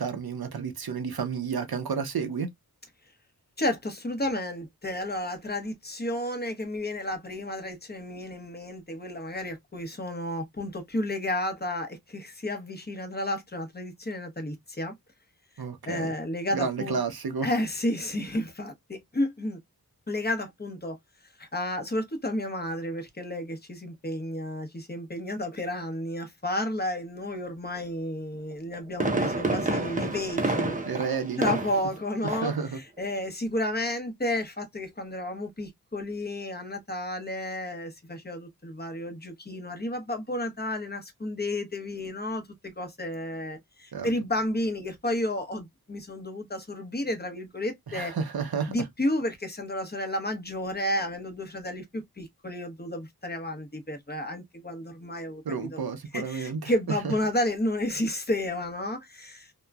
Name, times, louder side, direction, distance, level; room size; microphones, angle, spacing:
voice 1, 0.0-2.5 15.6-16.1 16.5-17.5 30.8-31.6 32.4-32.8 43.9-44.1 47.9-48.7 55.4-56.7 57.0-57.1, right 6 dB, 75° right, 0.8 m, -31 dB
voice 2, 3.6-14.9 15.9-17.0 17.4-19.6 20.1-21.0 21.4-30.7 31.4-48.1 48.7-55.8 56.1-59.5, left 1 dB, 25° left, 0.9 m, -32 dB
Fireworks, 28.5-32.0 32.3-32.6 33.0-33.1, right 2 dB, 20° right, 0.7 m, -29 dB
2.9 x 2.3 x 2.3 m
wide cardioid pair, 55°, 37 cm